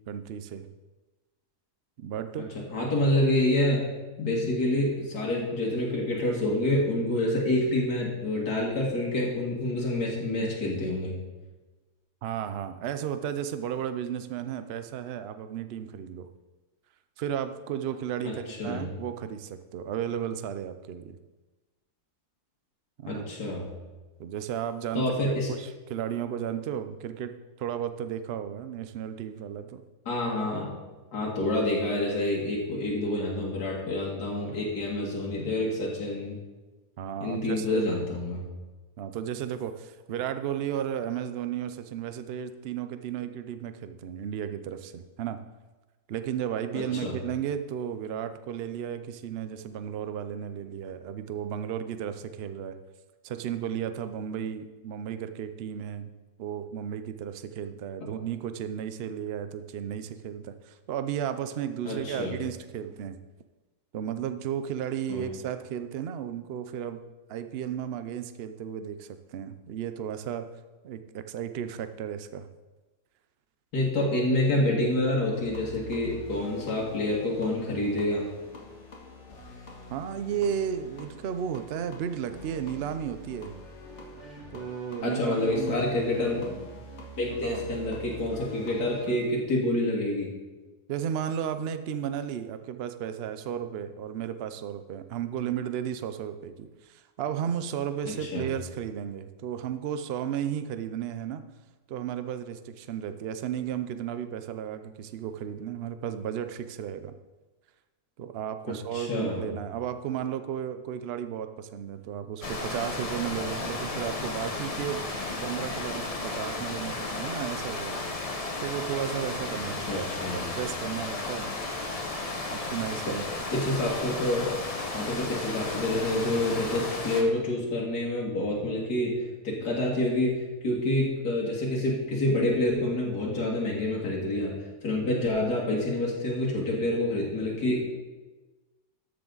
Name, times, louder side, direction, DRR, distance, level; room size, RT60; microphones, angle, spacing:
voice 1, 0.1-0.7 2.0-2.5 12.2-16.3 17.2-21.2 23.0-23.2 24.2-29.8 37.0-37.9 39.0-45.4 46.1-52.8 53.2-56.1 56.4-63.2 63.9-67.0 67.3-70.5 70.8-72.5 79.9-83.5 84.5-85.8 87.4-87.8 90.9-101.4 101.9-107.1 108.2-121.5 122.5-123.2 123.5-123.7, right 9 dB, 60° right, 10 dB, 0.6 m, -34 dB
voice 2, 2.7-3.8 4.2-11.2 18.2-18.9 23.1-23.7 24.9-25.5 30.1-30.7 31.1-36.4 37.2-38.4 46.7-47.1 61.9-62.4 65.1-65.3 73.7-78.3 85.0-86.6 87.2-90.3 98.1-98.5 108.7-109.4 119.9-120.5 123.1-123.2 123.5-124.5 124.9-130.3 130.6-134.5 134.8-137.8, left 1 dB, 90° left, -3 dB, 2.4 m, -27 dB
sound 1, 75.3-89.1, equal, 45° left, 1.9 m, -45 dB
sound 2, 112.4-127.2, left 2 dB, 25° left, 0.9 m, -34 dB
13.5 x 6.8 x 3.9 m, 1.2 s
omnidirectional pair, 1.7 m